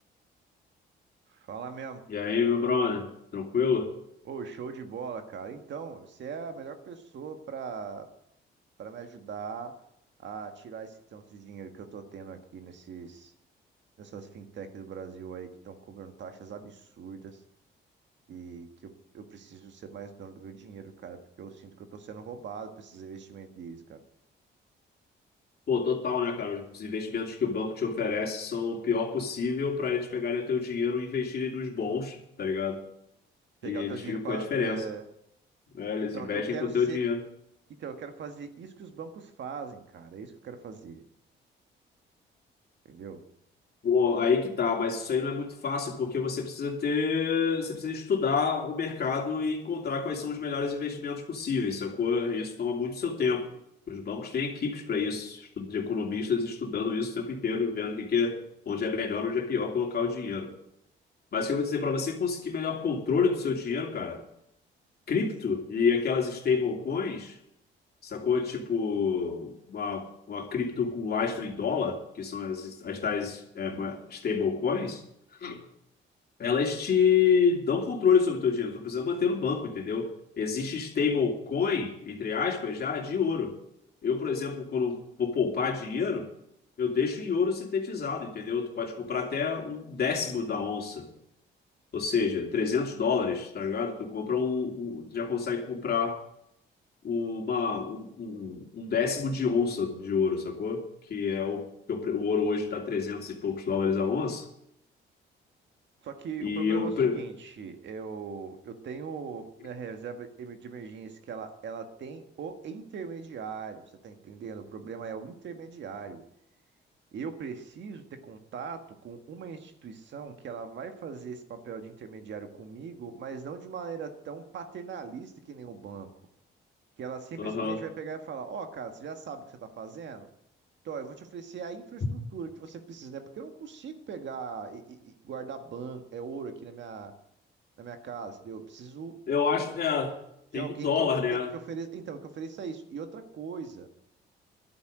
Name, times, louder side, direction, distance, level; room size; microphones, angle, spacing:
voice 1, 1.3-2.0 4.2-8.1 8.8-9.8 10.2-13.3 14.0-17.4 18.3-24.0 33.6-35.0 36.1-37.0 37.8-41.0 42.9-43.2 106.0-116.2 117.1-126.1 127.0-130.3 130.8-137.1 137.8-139.1 140.5-143.9, right 6 dB, 65° right, 1.7 m, -40 dB
voice 2, 2.1-3.9 25.7-32.8 33.6-34.8 35.7-37.2 43.8-53.5 53.9-60.5 61.3-64.2 65.1-67.4 68.0-75.0 75.4-75.6 76.4-83.6 84.0-86.3 86.8-91.1 91.9-96.2 97.0-104.5 106.4-107.2 127.4-127.8 139.3-140.2 140.5-141.5, left 5 dB, 55° left, 2.9 m, -28 dB
11.5 x 8.9 x 7.9 m
cardioid pair, 90°, 20 cm